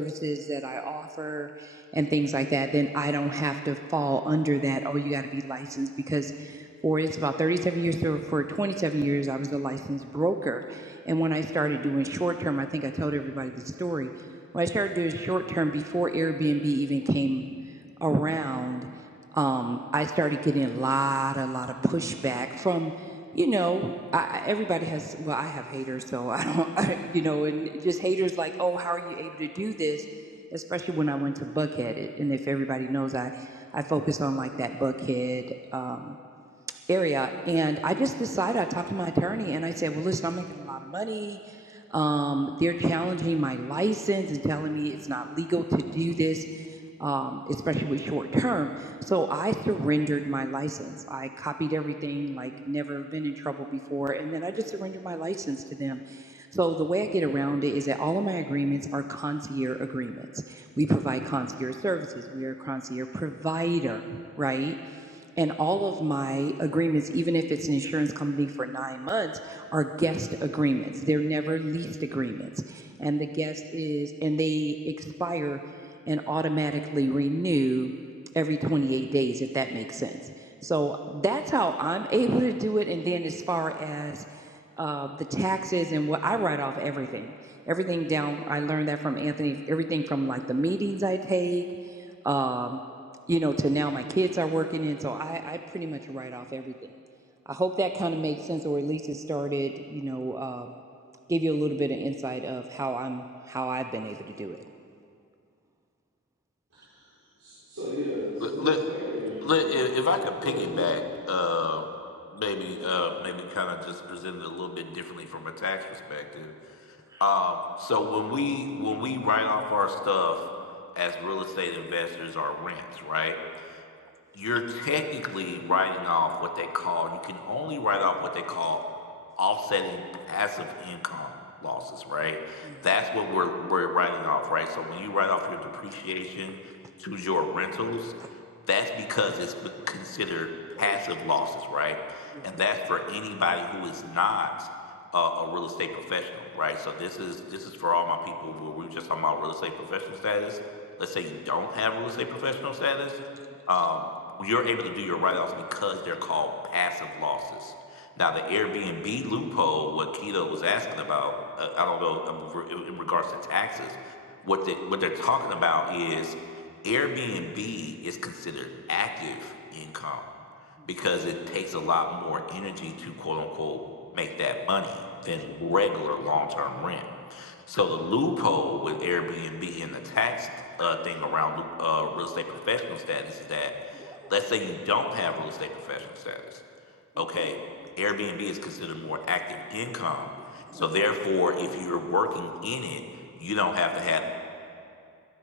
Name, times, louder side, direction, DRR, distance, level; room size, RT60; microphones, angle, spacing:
voice 1, 0.0-14.3 14.5-17.5 18.0-18.9 19.3-30.0 30.5-35.4 35.7-36.2 36.9-64.0 64.4-77.9 78.3-92.8 93.3-96.7 97.5-100.8 101.3-104.6 117.1-117.2 132.6-132.7 140.7-140.8 142.3-142.5 184.1-184.3 190.7-190.8, right 1 dB, 15° right, 8 dB, 0.4 m, -28 dB
voice 2, 106.7-107.1 107.4-109.7 110.4-110.9 112.7-112.8, left 1 dB, 80° right, -12 dB, 4.5 m, -34 dB
voice 3, 108.4-108.8 109.4-111.0 111.3-111.9 112.3-116.5 117.2-120.4 121.0-123.4 123.7-123.8 124.3-128.8 129.4-131.3 131.6-136.6 137.0-138.1 138.7-140.5 140.8-144.7 145.1-150.6 151.0-153.2 153.7-154.1 154.4-164.1 164.4-166.3 166.8-170.3 170.8-173.8 174.1-180.5 180.8-186.6 187.2-187.6 188.0-193.0 193.4-194.2, left 4 dB, 80° left, 8 dB, 1.0 m, -28 dB
21.5 x 11.0 x 4.9 m, 2.4 s
head